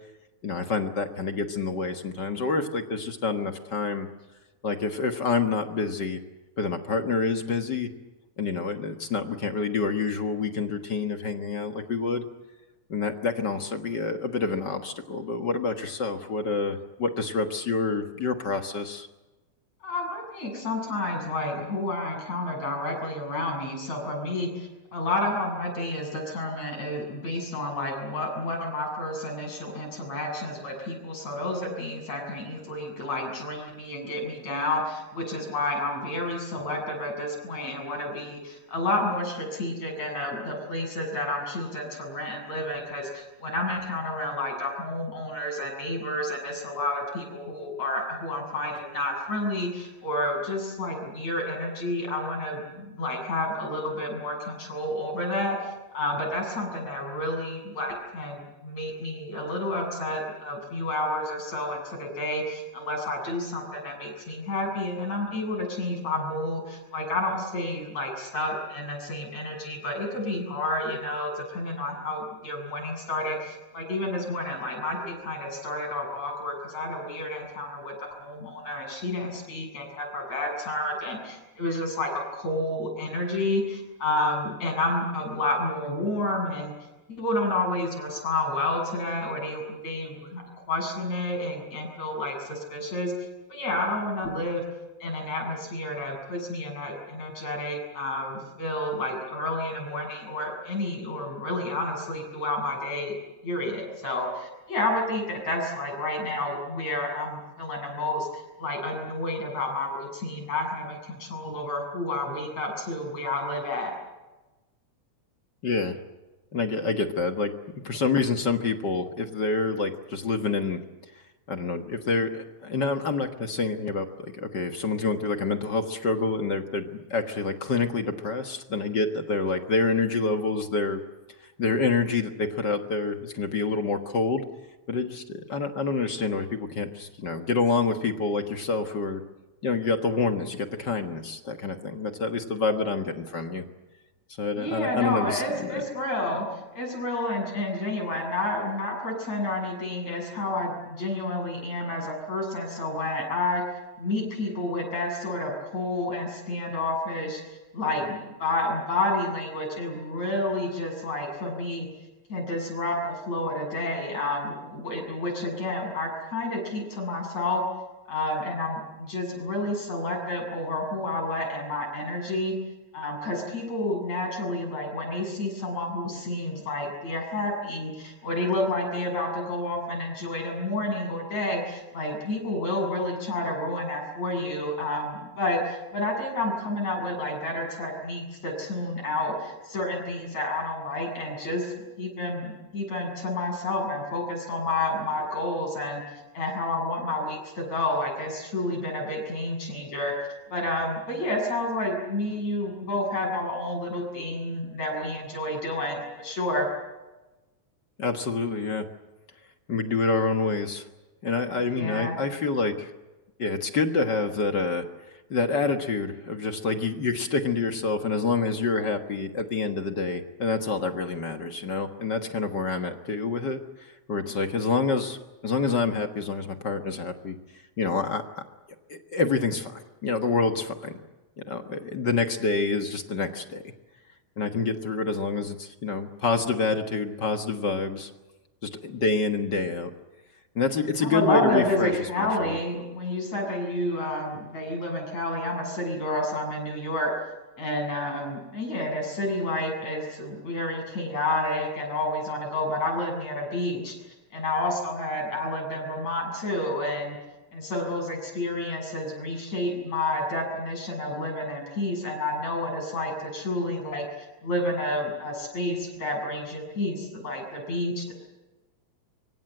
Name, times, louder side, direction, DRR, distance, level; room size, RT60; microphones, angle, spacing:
voice 1, 0.4-4.1 4.6-6.2 6.6-7.9 8.4-12.2 12.9-19.1 115.6-116.0 116.5-120.8 121.5-124.1 124.3-131.0 131.6-134.4 134.9-139.2 139.6-143.6 144.4-145.8 208.0-208.8 209.7-210.8 211.2-212.9 213.4-214.8 215.3-223.6 224.1-225.2 225.4-227.3 227.8-228.2 228.9-231.0 231.5-233.6 234.4-238.1 238.6-239.9 240.5-241.9 242.2-242.6, left 4 dB, 45° left, 6 dB, 1.6 m, -27 dB
voice 2, 19.8-86.7 87.1-90.4 90.7-93.1 93.5-94.6 95.0-103.2 103.4-113.9 144.6-153.6 154.0-161.9 162.3-167.6 168.1-172.5 172.9-196.0 196.3-200.1 200.5-206.7 211.6-212.2 241.0-247.1 247.6-254.0 254.3-257.2 257.5-268.1, left 2 dB, 65° left, 1 dB, 8.6 m, -30 dB
24.5 x 24.5 x 7.9 m, 1.1 s
omnidirectional pair, 3.4 m